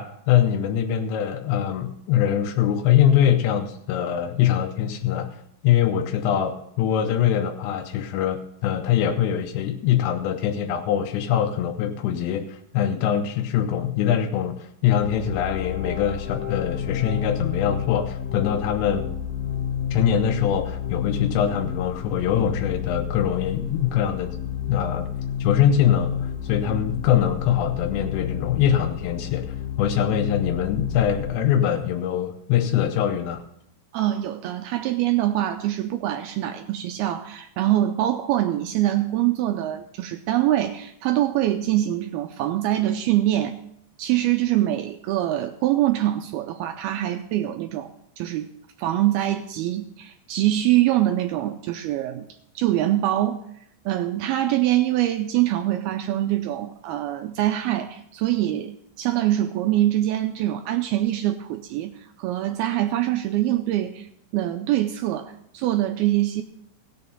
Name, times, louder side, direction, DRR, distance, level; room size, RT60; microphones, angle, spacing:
voice 1, 0.0-5.4 5.6-19.1 19.9-24.4 24.7-25.1 25.4-33.4, left 9 dB, 90° left, 3 dB, 3.0 m, -23 dB
sound 1, 14.9-31.3, left 8 dB, 65° left, 2.4 m, -30 dB
voice 2, 33.9-43.6 44.0-47.9 48.2-48.5 48.8-52.3 52.6-53.4 53.9-64.1 64.3-66.4, right 13 dB, 85° right, 6 dB, 2.2 m, -24 dB
16.5 x 6.8 x 5.4 m, 0.74 s
omnidirectional pair, 5.0 m